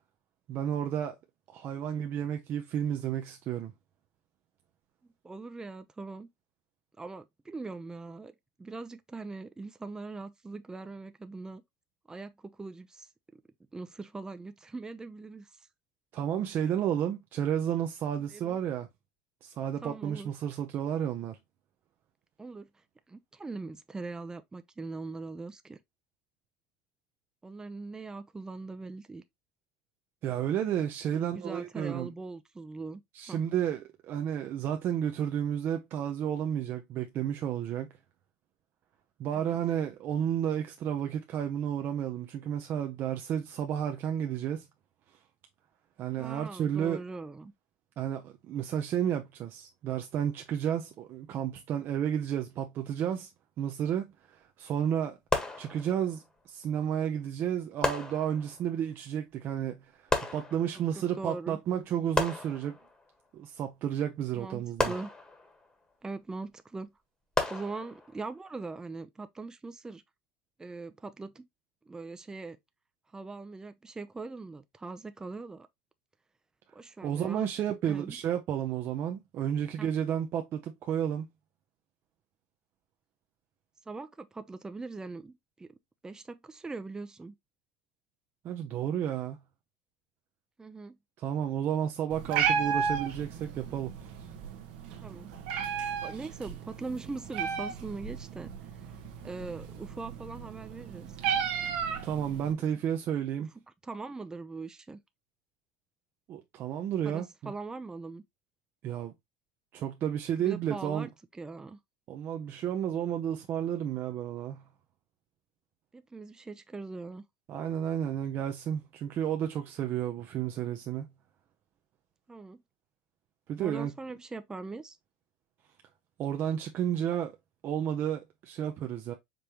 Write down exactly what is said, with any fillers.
Ben orada hayvan gibi yemek yiyip film izlemek istiyorum. Olur ya, tamam. Ama bilmiyorum ya. Birazcık da hani insanlara rahatsızlık vermemek adına ayak kokulu cips, mısır falan götürmeye de biliriz. Tamam, şeyden alalım. Çereza'nın sadesi Neyden? var ya. Sade Tamam, patlamış olur. mısır satıyorlar ya onlar. Olur. Yani kendimiz tereyağlı yapmak yerine onları alıyoruz ki. Onların ne yağ kullandığı belli değil. Ya öyle de şeyden Güzel dolayı tereyağlı, diyorum. bol tuzlu. Ha. Şimdi hani zaten götürdüğümüzde hep taze olamayacak, beklemiş olacak. Bari Evet. hani onun da ekstra vakit kaybına uğramayalım. Çünkü mesela derse sabah erken gideceğiz. Yani her Ha, türlü doğru. yani mesela şey mi yapacağız? Dersten çıkacağız, o- kampüsten eve gideceğiz, patlatacağız mısırı. Sonra çıkacağız, sinemaya gideceğiz. Aa, daha öncesinde bir de içecektik. Hani patlamış Çok çok mısırı doğru. patlatmak çok uzun sürecek. Saptıracak bizi rotamızdan. Mantıklı. Evet, mantıklı. O zaman ya bu arada hani patlamış mısır e, patlatıp böyle şeye hava almayacak bir şey koydum da taze kalıyor da boş ver O zaman ya. şey yapalım, Yani şey yapalım o zaman. Önceki heh, geceden patlatıp koyalım. sabah ka- patlatabiliriz yani beş dakika sürüyor biliyorsun. Hadi doğru ya. Hı hı. Tamam, o zaman sabah kalkıp uğraşabileceksek yapalım. Tamam. O- Neyse, patlamış mısır faslını geç de e, Ufuk'a falan haber veririz. Tamam, ben Tevfik'e söyleyeyim. Ufuk tamam mıdır bu işe? O, tamamdır ya. Parası falan var mı adamın? Ya çok da bir şey Bir değil de bilet. pahalı Ol, artık ya. olmaz bir şey olmaz. Olmadı ısmarlarım ya ben ona. Hepimiz bir şey çıkarız ya. Aynen aynen ya, gelsin. Çünkü o da çok seviyor bu film serisini. Tamam. Bir de Oradan yani sonra bir şey yapar mıyız? oradan çıkınca olmadı şey yaparız ya.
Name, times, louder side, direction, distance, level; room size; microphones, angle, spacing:
voice 1, 0.5-1.2 1.5-3.7 16.1-18.9 19.4-21.4 30.2-32.1 33.1-38.0 39.2-44.7 46.0-47.0 48.0-53.3 53.6-55.2 55.6-62.7 63.3-64.9 77.0-81.3 88.4-89.4 91.2-94.1 102.0-103.5 106.3-107.5 108.8-109.1 109.7-111.1 112.1-114.6 117.5-121.0 123.5-123.9 126.2-127.3 127.6-129.1, right 9 dB, 50° right, 0.7 m, -32 dB
voice 2, 5.2-6.3 7.0-8.3 8.6-11.6 12.1-13.4 13.7-15.5 18.3-18.6 19.8-20.3 22.4-22.7 23.1-25.8 27.4-29.2 31.1-33.0 33.3-33.4 39.3-39.6 46.2-47.5 61.2-61.6 64.3-65.1 66.0-66.9 67.5-70.0 70.6-71.5 71.9-72.6 73.1-75.7 76.7-77.5 77.9-78.2 79.8-79.9 83.9-85.8 86.0-87.3 90.6-91.0 95.0-95.3 96.0-98.5 99.2-101.1 103.8-105.0 107.0-108.2 110.4-111.8 115.9-117.2 122.3-122.6 123.6-125.0, right 3 dB, 15° right, 0.6 m, -41 dB
Gun Shots - Pistols, 55.3-56.2 57.8-58.7 60.1-61.0 62.2-63.1 64.8-65.7 67.4-68.2, left 3 dB, 15° left, 1.4 m, -33 dB
Meow, 92.1-102.5, right 7 dB, 80° right, 1.1 m, -34 dB
5.2 x 3.3 x 2.9 m
supercardioid pair, 105°, 5 cm